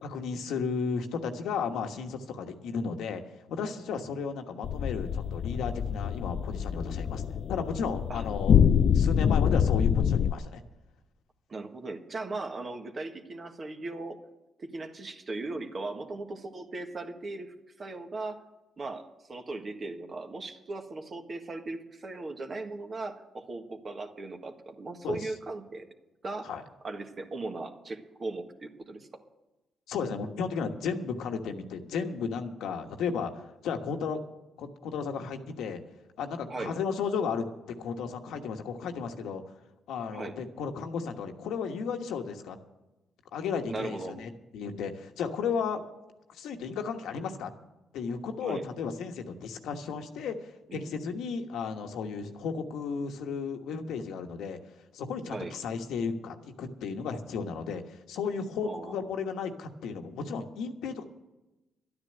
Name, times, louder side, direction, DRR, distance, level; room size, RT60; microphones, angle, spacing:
voice 1, 0.0-3.2 3.5-7.2 7.5-10.6 25.0-25.3 26.4-26.6 29.9-34.2 34.6-35.8 36.2-37.5 37.8-39.4 39.9-42.6 43.3-45.8 46.3-47.5 47.9-54.6 54.9-61.0, left 5 dB, 80° left, 5 dB, 1.3 m, -34 dB
sound 1, 4.6-10.3, left 8 dB, 60° left, 0.4 m, -25 dB
voice 2, 11.5-14.2 14.6-18.4 18.8-25.9 26.2-26.5 26.8-29.1 36.5-36.7 40.1-40.3 43.7-44.2 48.4-48.7 50.7-50.9 55.3-55.5 58.6-59.0, right 2 dB, 40° right, 5 dB, 1.6 m, -38 dB
12.0 x 9.7 x 7.9 m, 1.0 s
cardioid pair, 90°, 0 cm